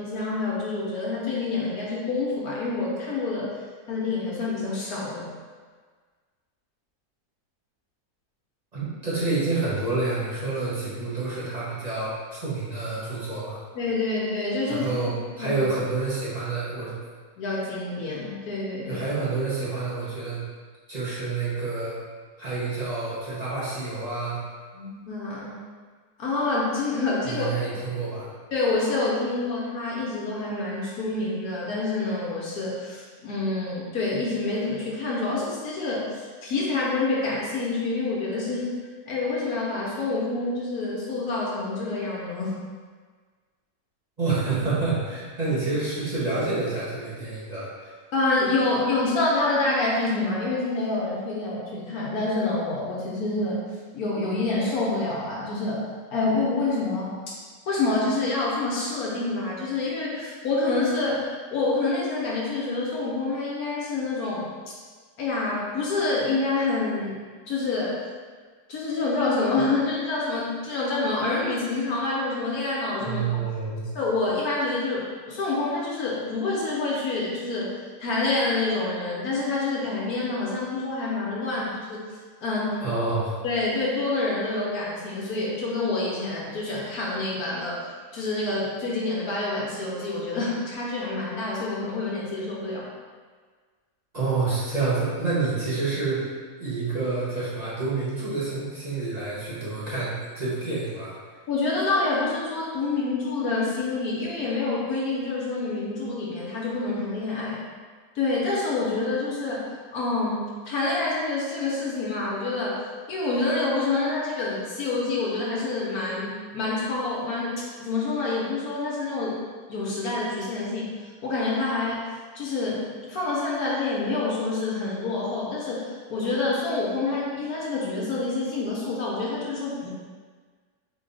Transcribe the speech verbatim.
香，还有就是我觉得他最经典的应该是功夫吧，因为我看过的他的电影还算比较少的。嗯，但这已经很多了呀，你说了几部都是他比较出名的著作了。对对对，就就是然后还有很多人喜欢的，我比较经典，对对对，还对。有很多人喜欢的，我觉得就是那个还有一个叫就是《大话西游》啊。嗯，哦，这个这个你应该也听过吧？对，我是有听过，他一直都还蛮出名的，但是呢，我是，嗯，对，一直没怎么去看，主要是其实这个题材不是特别感兴趣，因为我觉得是，哎，为什么要把孙悟空就是塑造成这样呢？哇，那你其实是是了解了一下这个电影的。嗯，有有知道它的大概剧情吗？因为之前有人推荐我去看，但是呢，我我其实是有有一点受不了吧，就是，哎，为为什么为什么就是要这么设定吧？就是因为我可能是我我可能内心的感觉就是觉得孙悟空他应该是那种，哎呀，不是应该很就是就是这种叫什么，就是叫什么这种叫什么儿女情长啊，这种什么恋爱脑这种的。嗯。是我一般觉得就是孙悟空他就是不会是会去就是谈恋爱的那种人，但是他就是改编的，好像听说还蛮乱的，就是嗯，哦。对对，多个人都有感情，所以就跟我以前最喜欢看的那一版的，就是那个最经典的八六版《西游记》，我觉得差距还蛮大的，所以我可能会有点接受不了。哦，是这样子。那你其实是以一个叫什么啊，读名著的心心理来去读看这部电影吧？我觉得倒也不是说读名著的心理，因为也没有规定，就是说你名著里面他就不能谈恋爱。对，但是我觉得就是，嗯，谈恋爱这个这个事情嘛，我觉得，因为我觉得那个吴承恩他这本《西游记》，我觉得还是蛮蛮超蛮怎么说呢？也不是说它是那种有时代的局限性，我感觉它还就是放到现在，它也没有说是很落后。但是我觉得孙悟空他应该这个角色的一些性格塑造，我觉得他就是说不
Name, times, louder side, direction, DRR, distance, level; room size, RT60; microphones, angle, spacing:
voice 1, 0.0-3.5 3.9-5.3 13.7-14.9 15.4-15.6 17.4-19.1 24.7-25.6 26.2-27.8 28.5-38.7 39.1-42.6 45.5-45.6 48.1-53.6 53.9-57.2 57.7-64.7 65.2-67.2 67.5-68.0 68.7-73.2 73.9-77.7 78.0-82.0 82.4-82.8 83.4-87.8 88.1-92.9 101.5-107.6 108.1-112.8 113.1-119.4 119.7-120.9 121.2-122.0 122.3-129.9, left 3 dB, 75° left, -5 dB, 1.2 m, -27 dB
voice 2, 8.7-13.6 14.7-16.9 18.9-20.4 20.9-21.9 22.4-24.4 27.2-28.3 44.2-47.9 73.0-73.8 81.4-81.5 82.8-83.4 94.1-96.3 96.6-101.1, right 3 dB, 30° right, -10 dB, 1.2 m, -28 dB
3.9 x 2.8 x 3.9 m, 1.5 s
omnidirectional pair, 1.6 m